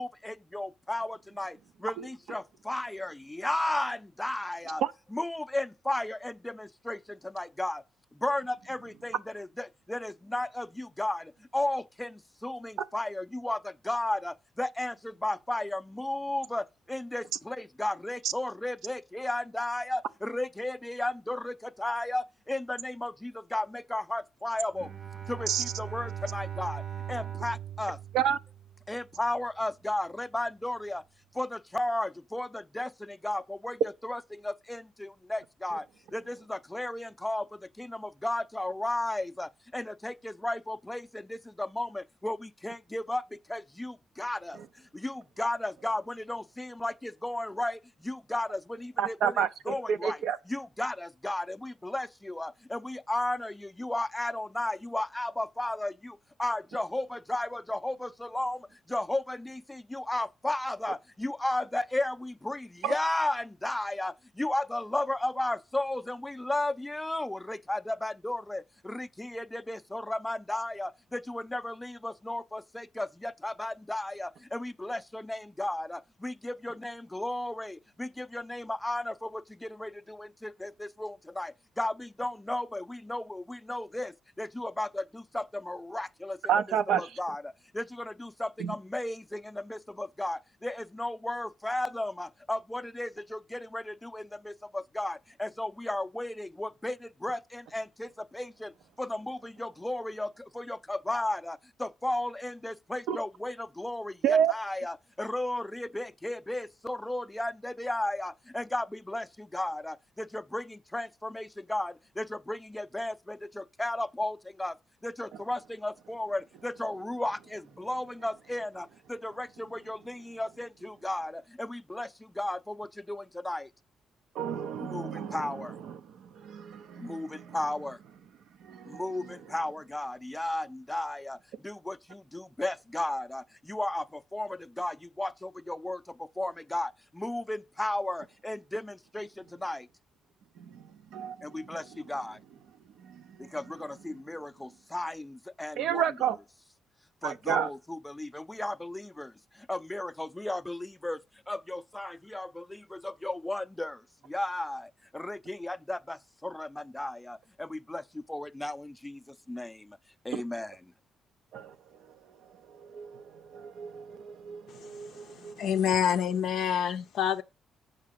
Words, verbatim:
in your power tonight. Release your fire. Yandai. Move in fire and demonstration tonight, God. Burn up everything that is that, that is not of you, God. All-consuming fire. You are the God uh, that answers by fire. Move uh, in this place, God. In the name of Jesus, God, make our hearts pliable to receive the word tonight, God. Impact us. Empower us, God. Rebandoria. For the charge, for the destiny, God, for where you're thrusting us into next, God. That this is a clarion call for the kingdom of God to arise uh, and to take its rightful place. And this is the moment where we can't give up because you got us. You got us, God. When it don't seem like it's going right, you got us. When even it, when it's going right, you got us, God. And we bless you uh, and we honor you. You are Adonai. You are Abba Father. You are Jehovah Jireh, Jehovah Shalom, Jehovah Nisi. You are Father. You are the air we breathe. Yeah, and die. You are the lover of our souls, and we love you. That you would never leave us nor forsake us. And we bless your name, God. We give your name glory. We give your name an honor for what you're getting ready to do into this room tonight. God, we don't know, but we know we know this, that you're about to do something miraculous in the midst of us, God. That you're going to do something amazing in the midst of us, God. There is no word fathom of what it is that you're getting ready to do in the midst of us, God. And so we are waiting with bated breath in anticipation for the move of your glory, your, for your kavod uh, to fall in this place, your weight of glory. And God, we bless you, God, uh, that you're bringing transformation, God, that you're bringing advancement, that you're catapulting us, that you're thrusting us forward, that your ruach is blowing us in uh, the direction where you're leading us into, God. And we bless you, God, for what you're doing tonight. Move in power. Move in power. Move in power, God. Yandaya. Do what you do best, God. Uh, you are a performative God. You watch over your word to perform it, God. Move in power and demonstration tonight. And we bless you, God, because we're going to see miracles, signs, and Miracle. wonders for those who believe. And we are believers of miracles. We are believers of your signs. We are believers of your wonders. And we bless you for it now in Jesus' name. Amen. Amen. Amen. Father.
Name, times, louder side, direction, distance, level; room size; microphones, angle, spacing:
voice 1, 0.0-4.8 5.1-7.8 8.1-24.9 25.3-28.0 28.9-31.0 31.3-35.9 36.1-86.4 87.0-123.7 124.8-125.7 127.0-128.0 128.8-139.9 141.4-142.4 143.4-146.0 147.2-151.2 151.5-160.0 160.2-160.8, left 1 dB, 10° left, 0.4 m, -34 dB
Bowed string instrument, 24.7-29.1, right 10 dB, 40° right, 0.8 m, -40 dB
voice 2, 49.0-50.4 62.8-63.0 86.5-87.1 88.6-88.7 103.1-103.2 104.2-104.5 124.3-127.6 128.6-129.3 140.6-141.7 143.0-143.5 145.8-146.4 147.2-147.7 160.3-160.4 161.5-161.8 162.7-165.6, right 8 dB, 80° right, 0.6 m, -31 dB
voice 3, 164.7-167.4, left 8 dB, 75° left, 0.4 m, -28 dB
7.5 x 5.2 x 7.3 m
cardioid pair, 90°, 0 cm